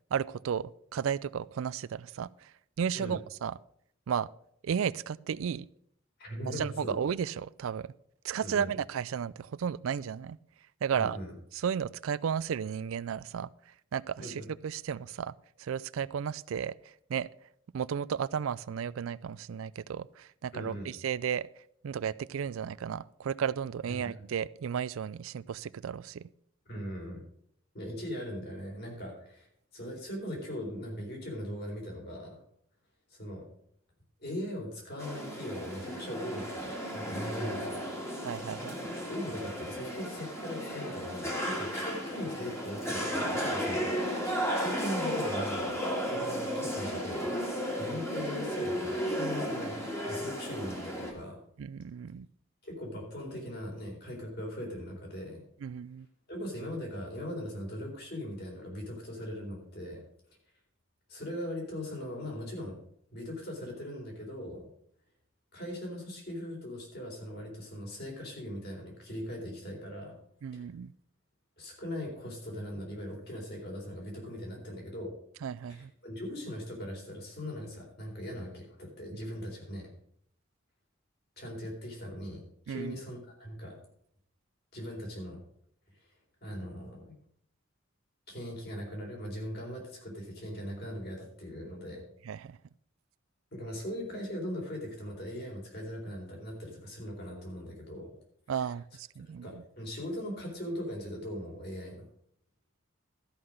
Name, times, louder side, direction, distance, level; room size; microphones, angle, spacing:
voice 1, 0.1-2.5 2.8-3.6 4.1-4.3 4.6-5.7 6.4-7.9 8.2-10.4 10.8-11.2 11.5-13.5 13.9-15.3 15.6-17.3 17.7-21.5 21.8-26.3 38.2-38.8 51.6-52.3 55.6-56.1 70.4-70.9 75.4-75.9 82.7-83.0 92.2-92.6 98.5-99.6, right 7 dB, 75° right, 0.4 m, -34 dB
voice 2, 6.2-7.0 8.4-8.7 10.9-11.3 14.2-14.5 20.5-20.9 23.9-24.2 26.7-27.2 27.7-29.5 29.7-32.4 33.1-33.5 34.2-37.8 39.1-43.9 44.2-45.8 46.1-47.3 47.8-51.4 52.6-55.4 56.3-60.0 61.1-62.8 63.1-64.7 65.5-70.2 70.5-70.6 71.6-75.1 75.7-79.9 81.4-83.7 84.7-85.4 85.9-86.0 86.4-87.2 88.3-92.0 93.5-98.2 98.5-98.7 99.4-102.0, equal, 50° left, 4.0 m, -40 dB
sound 1, 35.0-51.1, equal, 10° left, 1.9 m, -34 dB
13.0 x 5.8 x 6.4 m
head